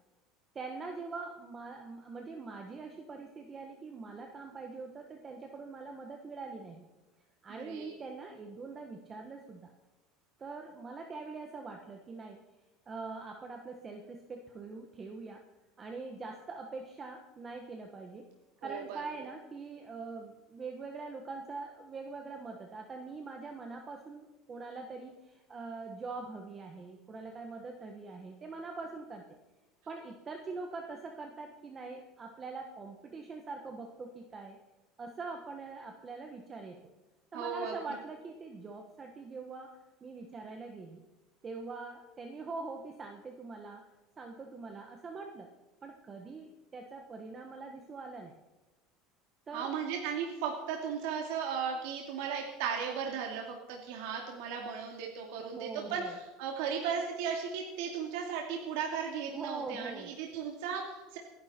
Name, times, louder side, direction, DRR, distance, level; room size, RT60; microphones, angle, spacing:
voice 1, 0.5-6.8 7.4-9.7 10.4-12.4 12.9-15.4 15.8-18.2 18.6-29.2 29.9-34.6 35.0-36.8 37.3-41.0 41.4-43.8 44.2-45.5 45.8-48.3 49.5-49.7 55.5-56.2 59.3-60.2, right 3 dB, 20° right, 3 dB, 1.2 m, -43 dB
voice 2, 7.5-7.9 18.6-19.0 37.3-37.7 49.5-61.2, right 7 dB, 70° right, 0 dB, 2.5 m, -36 dB
28.0 x 11.0 x 4.4 m, 1.1 s
cardioid pair, 170°, 0 cm